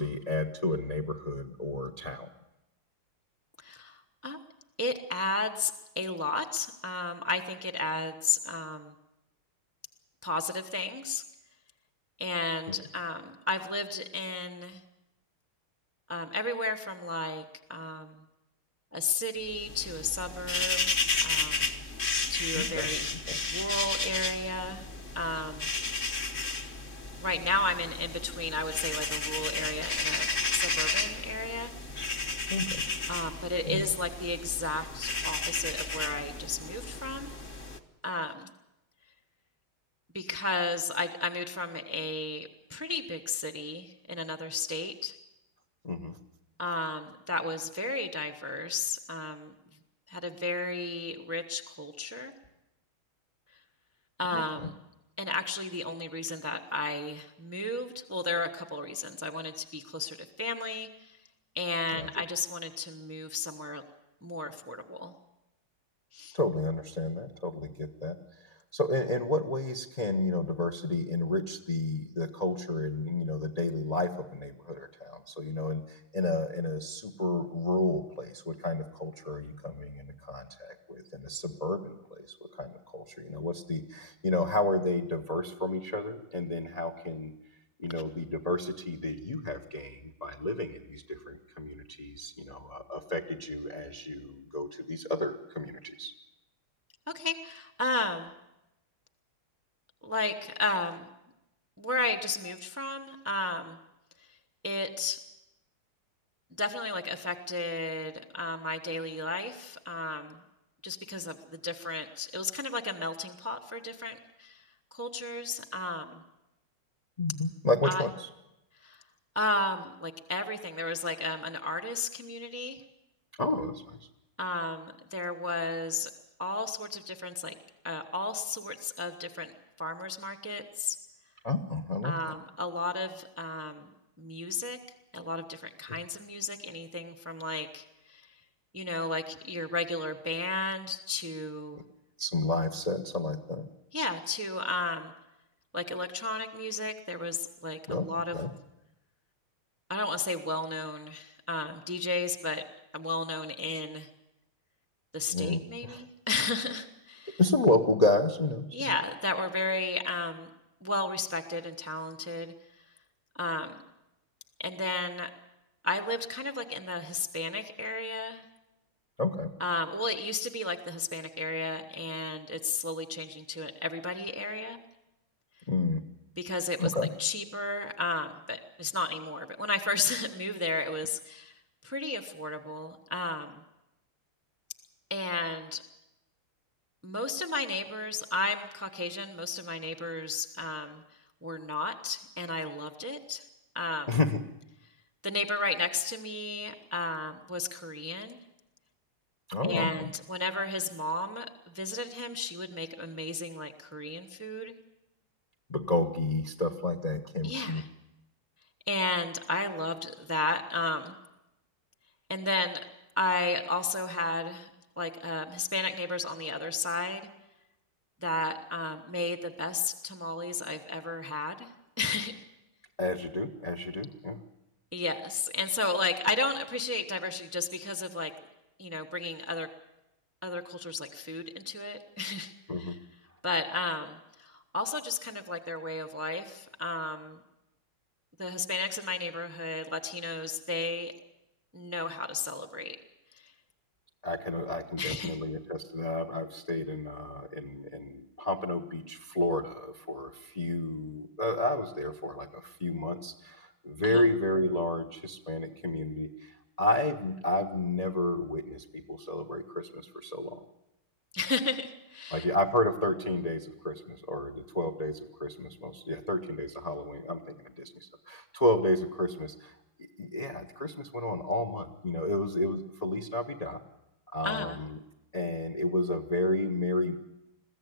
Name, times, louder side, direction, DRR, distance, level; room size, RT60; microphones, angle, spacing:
voice 1, 0.0-2.3 22.5-23.4 32.5-32.8 33.6-33.9 45.8-46.2 54.3-54.7 61.9-62.1 66.3-68.2 68.7-87.3 87.8-96.1 117.2-118.3 123.4-124.0 131.4-132.3 141.7-141.8 142.2-143.7 147.9-148.1 148.3-148.5 155.3-156.0 157.4-158.7 169.2-169.5 175.7-176.0 176.8-177.1 194.1-194.4 199.5-200.1 205.7-207.8 223.0-224.4 232.7-232.9 244.2-260.6 262.3-273.8 274.3-275.0 275.3-277.1, left 2 dB, 50° left, 6 dB, 0.4 m, -31 dB
voice 2, 3.6-4.4 4.8-8.9 10.2-11.2 12.2-14.8 16.1-17.4 17.7-18.2 18.9-20.9 21.2-21.7 22.3-24.9 25.1-25.7 27.2-31.7 33.1-37.3 38.0-38.5 40.1-45.2 46.6-49.5 50.1-52.3 54.2-54.7 55.2-61.2 61.5-63.8 64.2-65.1 66.1-66.4 97.1-98.3 100.0-101.1 101.8-103.8 104.6-105.2 106.6-110.4 110.8-114.6 114.9-116.2 117.8-118.0 118.8-119.0 119.3-122.8 124.4-126.1 126.4-127.5 127.8-129.5 129.8-131.0 132.0-133.9 134.2-134.8 135.1-138.3 138.7-141.8 143.9-145.1 145.7-148.4 149.9-152.6 152.9-154.1 155.1-157.4 158.7-160.5 160.8-162.5 163.4-163.8 164.6-165.3 165.8-168.4 169.6-174.8 176.4-183.6 185.1-185.8 187.0-191.0 191.4-193.4 193.7-194.2 195.2-198.4 199.6-201.5 201.7-204.7 207.4-207.8 208.9-211.1 212.3-212.8 213.2-214.7 215.0-217.3 218.2-221.7 222.0-222.4 224.9-228.3 228.8-229.7 230.4-233.0 233.4-237.4 238.4-241.1 241.7-243.0 243.4-243.5 245.0-245.4 254.0-254.2 261.3-262.5 274.4-274.8, left 3 dB, 15° right, 4 dB, 0.4 m, -33 dB
sound 1, 19.5-37.8, left 3 dB, 35° left, 1.0 m, -33 dB
22.0 x 15.0 x 9.4 m, 0.92 s
omnidirectional pair, 2.3 m